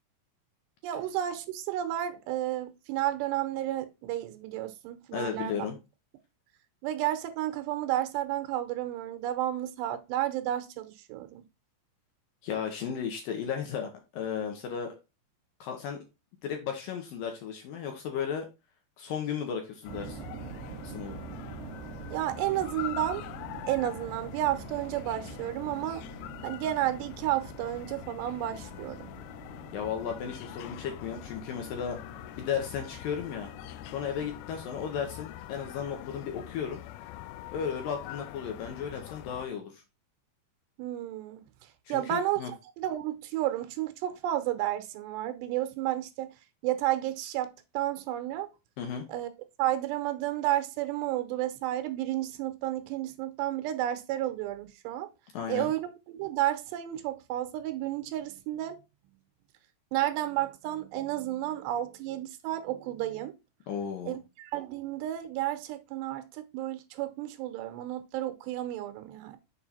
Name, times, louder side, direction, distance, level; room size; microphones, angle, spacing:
voice 1, 0.8-5.6 6.8-11.4 22.1-23.2 23.7-26.0 26.4-29.1 40.8-42.4 42.8-46.3 46.6-48.5 49.1-49.3 49.6-55.1 55.5-58.8 59.9-63.3 64.1-69.4, right 13 dB, 85° right, 2.9 m, -32 dB
voice 2, 5.1-5.8 12.4-14.9 15.6-16.0 16.4-18.5 19.0-20.2 20.8-21.2 29.7-32.0 32.4-33.5 33.9-36.8 37.5-39.8 41.9-42.5 48.8-49.0 55.3-55.7 63.7-64.2, left 7 dB, 70° left, 2.3 m, -34 dB
sound 1, 19.8-39.5, left 13 dB, 90° left, 2.2 m, -44 dB
sound 2, 19.9-35.1, right 6 dB, 60° right, 3.1 m, -46 dB
6.8 x 4.6 x 4.3 m
omnidirectional pair, 5.0 m